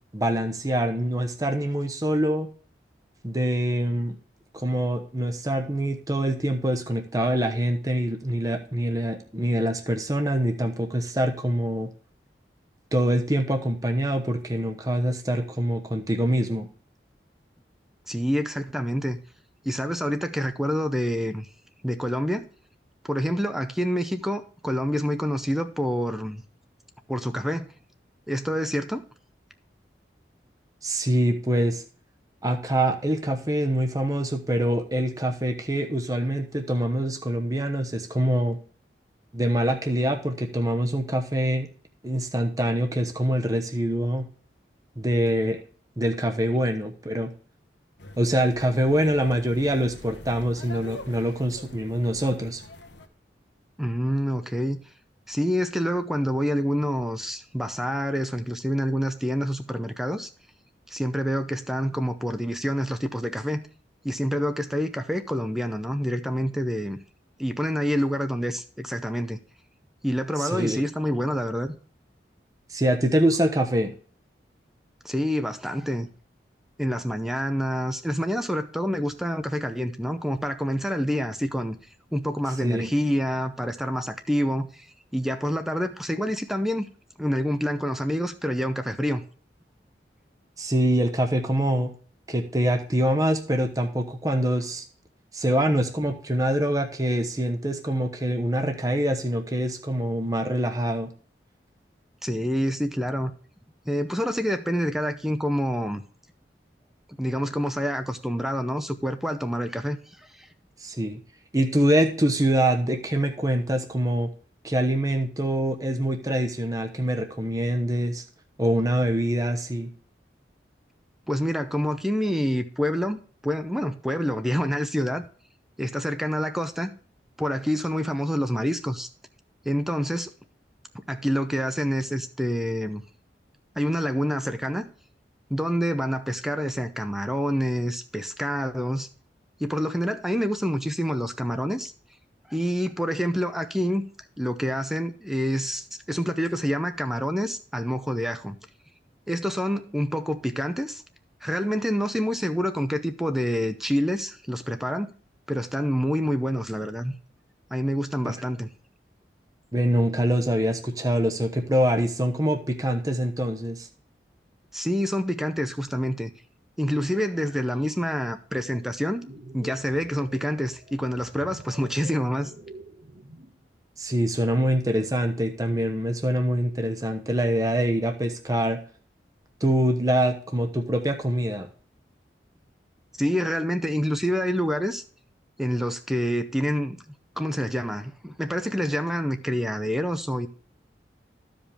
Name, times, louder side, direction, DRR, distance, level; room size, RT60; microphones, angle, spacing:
voice 1, 0.1-2.5 3.2-4.2 4.5-11.9 12.9-16.7 30.8-31.8 32.4-38.6 39.3-41.7 42.0-44.3 45.0-45.6 46.0-47.3 48.2-52.6 70.4-70.8 72.7-73.9 82.6-82.9 90.6-91.9 92.3-94.8 95.3-101.1 110.8-111.2 111.5-114.3 114.6-118.2 118.6-119.9 158.2-158.3 159.7-163.9 174.0-178.8 179.6-181.7, right 1 dB, 20° right, 5 dB, 0.9 m, -24 dB
voice 2, 18.1-19.2 19.6-21.5 21.8-22.5 23.1-26.4 27.1-27.7 28.3-29.0 53.8-54.8 55.3-60.3 60.9-63.6 64.0-67.0 67.4-69.4 70.0-71.8 75.0-76.1 76.8-81.8 82.1-84.9 85.1-86.9 87.2-89.2 102.2-103.3 103.9-106.0 107.2-110.5 121.3-125.2 125.8-126.9 127.4-129.1 129.6-130.3 131.1-133.0 133.8-134.9 135.5-139.1 139.6-141.9 142.5-144.0 144.4-148.6 149.3-151.0 151.4-155.1 155.5-157.1 157.7-158.7 164.7-166.3 166.8-169.2 169.5-172.5 183.2-185.0 185.6-187.0 187.4-190.5, equal, ahead, 8 dB, 0.6 m, -27 dB
sound 1, 48.0-53.1, left 2 dB, 90° left, 1.2 m, -43 dB
sound 2, 169.0-173.6, equal, 75° right, 1.7 m, -46 dB
14.0 x 5.2 x 3.4 m, 0.43 s
head